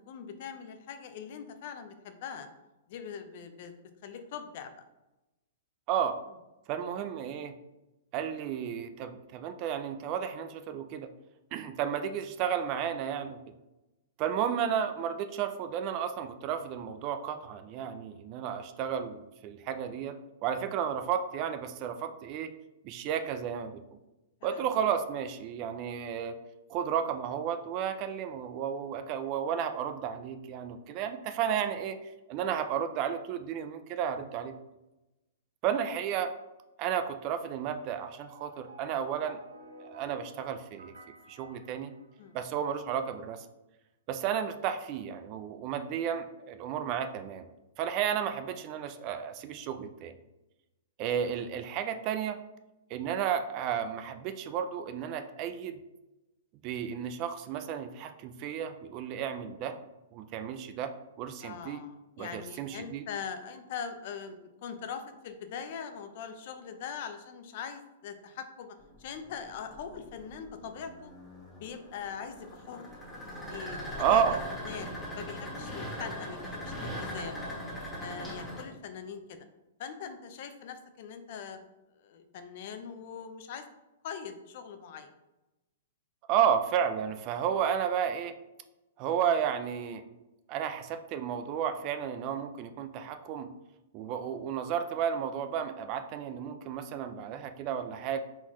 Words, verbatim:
تكون بتعمل الحاجة اللي أنت فعلًا بتحبها، دي ب ب ب بتخلّيك تُبدع بقى. آه، فالمهم إيه، قال لي: "طب طب أنت يعني أنت واضح إن أنت شاطر وكده، طب ما تيجي تشتغل معانا يعني وكده." فالمهم أنا ما رضيتش أرفض، لإن أنا أصلًا كنت رافض الموضوع قطعًا يعني إن أنا أشتغل في الحاجة ديّة، وعلى فكرة أنا رفضت يعني بس رفضت إيه، بشياكة زي ما بنقول. قُلت له: تمام. "خلاص ماشي، يعني خُد رقم أهوّة وهاكلمه و وك و وأنا هابقى أرُد عليك يعني وكده." يعني اتفقنا يعني إيه، إن أنا هابقى أرُد عليه، قُلت له: "ادّيني يومين كده هارُد عليك." فأنا الحقيقة أنا كنت رافض المبدأ عشان خاطر أنا أولًا أنا باشتغل في في في شغل تاني، إمم. بس هو ما لوش علاقة بالرسم، بس أنا مرتاح فيه يعني و وماديًا الأمور معايا تمام، فالحقيقة أنا ما حبيتش إن أنا أش أ أسيب الشغل التاني. آآ ال الحاجة التانية إن أنا آآ ما حبيتش برضه إن أنا أتقيد بإن شخص مثلًا يتحكم فيّا ويقول لي اعمل ده وما تعملش ده وارسم دي آه، وما يعني ترسمش أنت دي. أنت آآ، كنت رافض في البداية موضوع الشغل ده علشان مش عايز تحكُّم عشان أنت آه، هو الفنان بطبيعته بيبقى عايز يبقى حُر، يعني أنت آه. كفنان ما بيحبش يتخنّق، ما بيحبش الالتزام، آآ، يعني كل الفنانين كده، فأنت أنت شايف في نَفْسك إن أنت آآ، فنان ومش عايز تتقيد بشغل معيّن. آه فعلًا، فهو أنا بقى إيه، هو يعني أنا حسبت الموضوع فعلًا إن هو ممكن يكون تحكُّم، وب ونظرت بقى للموضوع بقى من أبعاد تانية، إن ممكن مثلًا بعدها كده والّا حاجة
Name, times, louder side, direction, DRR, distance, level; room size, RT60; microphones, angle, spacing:
voice 1, 0.1-2.5 2.9-3.7 4.0-4.7 24.4-24.6 42.2-42.4 61.4-71.1 71.6-72.9 73.5-73.8 74.1-74.2 74.6-77.4 78.0-79.4 79.8-81.6 82.0-83.6 84.0-85.1, left 7 dB, 55° left, 8 dB, 0.6 m, -42 dB
voice 2, 6.7-7.5 8.1-11.1 11.5-13.4 14.2-22.5 22.8-24.0 24.4-26.3 26.7-34.5 35.6-36.3 36.8-39.4 39.8-40.9 41.3-41.9 42.3-43.5 44.1-47.5 47.8-50.2 51.0-52.4 52.9-55.8 56.6-59.8 60.1-60.9 61.2-61.8 62.2-63.0 74.0-74.4 86.3-88.3 89.0-90.0 90.5-93.5 93.9-98.2, right 8 dB, 40° right, 8 dB, 0.4 m, -32 dB
sound 1, 38.1-42.4, right 2 dB, 90° right, 0.7 m, -53 dB
sound 2, 68.8-78.6, equal, 5° left, 1.5 m, -40 dB
4.2 x 3.9 x 3.0 m, 0.98 s
hypercardioid pair, 140°, 0 cm